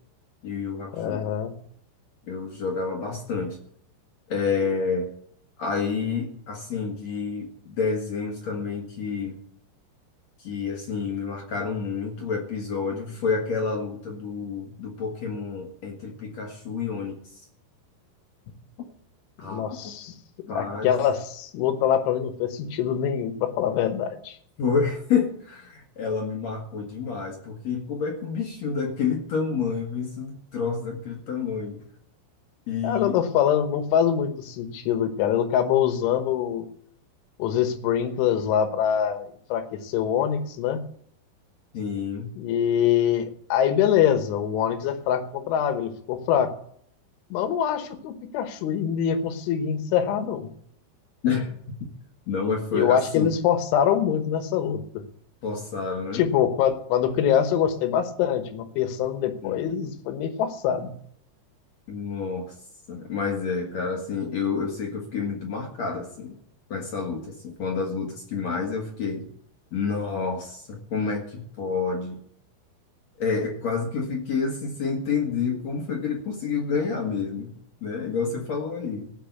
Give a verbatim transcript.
Yu Yu Hakusho. Aham. Eu jogava bastante. É, aí, assim, de desenhos também que, que assim, me marcaram muito o episódio foi aquela luta do, do Pokémon entre Pikachu e Onix. Nossa, Rapaz, aquelas lutas lá pra mim não faz sentido nenhum, pra falar a verdade. foi. Ela me marcou demais, porque como é que um bichinho daquele tamanho, esse troço daquele tamanho? Ah, eu tô E falando, não faz muito sentido, cara. Ele acabou usando os sprinklers lá pra enfraquecer o Onix, né? sim, E aí, beleza, o Onix é fraco contra a água, ele ficou fraco. Mas eu não acho que o Pikachu ainda ia conseguir encerrar, não. não, mas foi Eu acho que eles assim, forçaram muito nessa luta. forçaram, né? Tipo, quando, quando criança eu gostei bastante, mas pensando depois, foi meio forçado. Nossa, mas é, cara, assim, eu, eu sei que eu fiquei muito marcado, assim, com essa luta, assim, foi uma das lutas que mais eu fiquei, nossa, como é que pode? É, quase que eu fiquei, assim, sem entender como foi que ele conseguiu ganhar mesmo, né? Igual você falou aí.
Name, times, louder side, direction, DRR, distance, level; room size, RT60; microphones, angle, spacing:
voice 1, 0.4-1.3 2.3-3.6 4.3-5.1 5.6-9.4 10.4-17.4 18.8-18.9 19.4-19.7 20.5-20.9 24.6-31.9 32.7-33.2 41.7-42.4 51.2-51.5 51.8-51.9 52.3-53.3 55.4-56.3 59.4-59.6 61.9-62.5 62.9-66.4 66.7-69.3 69.7-72.2 73.2-79.1, left 5 dB, 50° left, 1 dB, 2.1 m, -29 dB
voice 2, 0.9-1.5 19.5-20.2 20.5-24.4 32.8-36.7 37.4-40.8 42.4-46.5 47.3-50.5 52.7-54.8 56.1-60.9, left 9 dB, 80° left, 10 dB, 3.5 m, -24 dB
17.0 x 5.9 x 8.2 m, 0.64 s
omnidirectional pair, 5.6 m